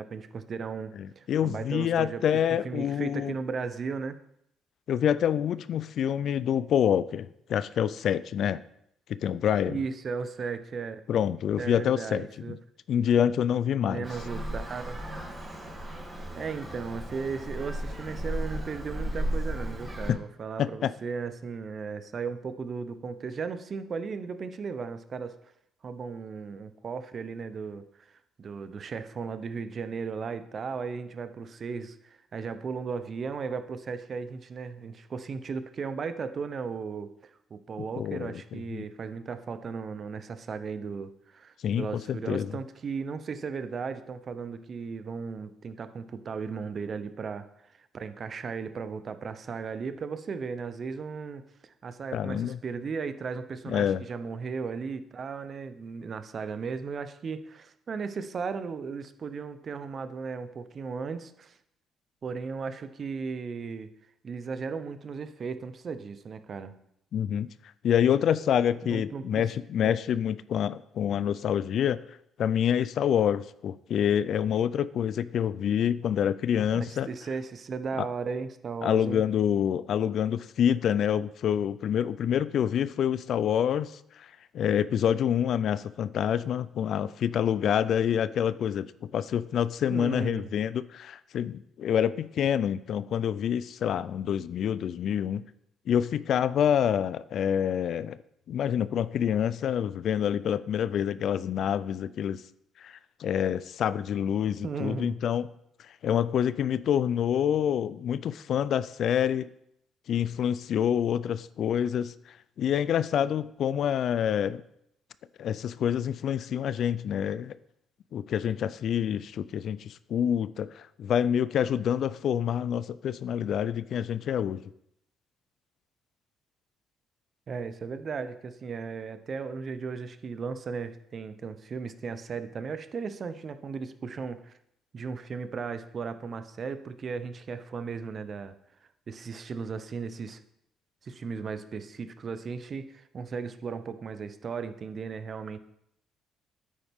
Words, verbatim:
pra gente considerar um, eu um baita vi até um filme o... feito aqui no Brasil, né? Eu vi até o último filme do Paul Walker, que acho que é o sete, né? Que tem o Brian. Isso, é o sete, é. Pronto, eu é vi verdade. até o sete. Em diante eu não vi mais. É, então, você, eu assisti, mas você não perdeu muita coisa não, viu, cara? Vou falar pra você, assim, é, saiu um pouco do, do contexto. Já no cinco ali, deu pra gente levar, né? Os caras roubam um, um cofre ali, né, do, do, do chefão lá do Rio de Janeiro lá e tal, aí a gente vai pro seis, aí já pulam do avião, aí vai pro sete, que aí a gente, né, a gente ficou sentido, porque é um baita ator, né, o, o Paul Walker, eu acho que faz muita falta no, no, nessa saga aí do... Sim, com certeza. Tanto que, não sei se é verdade, estão falando que vão tentar computar o irmão dele ali pra, pra encaixar ele pra voltar pra saga ali, pra você ver, né? Às vezes um, a saga Caramba. começa a se perder, aí traz um personagem é. que já morreu ali e tal, né? Na saga mesmo. Eu acho que não é necessário, eles poderiam ter arrumado, né, um pouquinho antes, porém eu acho que eles exageram muito nos efeitos, não precisa disso, né, cara? Uhum. E aí outra saga que mexe, mexe muito com a, com a nostalgia, para mim é Star Wars, porque é uma outra coisa que eu vi quando era criança, Isso é, isso é da hora, hein, Star Wars. alugando, alugando fita, né? O, foi o, primeiro, o primeiro que eu vi foi o Star Wars, é, episódio um, Ameaça Fantasma, com a fita alugada e aquela coisa, tipo, passei o final de semana Hum. revendo. Eu era pequeno, então quando eu vi, sei lá, em dois mil, dois mil e um, e eu ficava, é, imagina, para uma criança vendo ali pela primeira vez aquelas naves, aqueles é, sabre de luz e tudo. Hum. Então, é uma coisa que me tornou muito fã da série, que influenciou outras coisas. E é engraçado como é, essas coisas influenciam a gente, né? O que a gente assiste, o que a gente escuta, vai meio que ajudando a formar a nossa personalidade de quem a gente é hoje. É, isso é verdade, que assim, é, até no dia de hoje acho que lança, né, tem, tem uns filmes, tem a série também, eu acho interessante, né, quando eles puxam de um filme pra explorar pra uma série, porque a gente que é fã mesmo, né, da, desses estilos assim, desses, esses filmes mais específicos assim, a gente consegue explorar um pouco mais a história, entender, né, realmente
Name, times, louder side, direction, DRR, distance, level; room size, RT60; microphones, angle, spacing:
voice 1, 0.0-4.2 9.7-11.0 11.6-12.6 13.8-15.0 16.4-25.4 25.8-27.9 28.4-47.5 47.9-61.6 62.2-63.9 64.2-66.7 68.8-69.4 69.8-69.9 76.7-79.2 89.9-90.5 104.6-105.2 127.5-134.5 134.9-138.6 139.1-140.4 141.0-145.6, right 5 dB, 45° right, 11 dB, 0.7 m, -36 dB
voice 2, 1.0-3.4 4.9-8.6 9.1-9.8 11.1-12.6 12.9-14.0 20.1-20.2 20.6-20.9 38.0-38.8 41.6-42.5 52.1-52.6 53.7-54.0 67.1-67.5 67.8-72.0 72.4-77.1 78.0-78.1 78.8-84.3 84.5-95.4 95.9-98.2 98.5-102.4 102.8-105.5 106.0-109.5 110.1-114.6 115.4-117.6 118.1-124.6, left 9 dB, 65° left, 17 dB, 0.4 m, -27 dB
Traffic noise roadway noise, 14.0-20.1, right 1 dB, 20° right, 2.5 m, -35 dB
9.3 x 8.6 x 3.6 m, 0.76 s
cardioid pair, 85°, 0 cm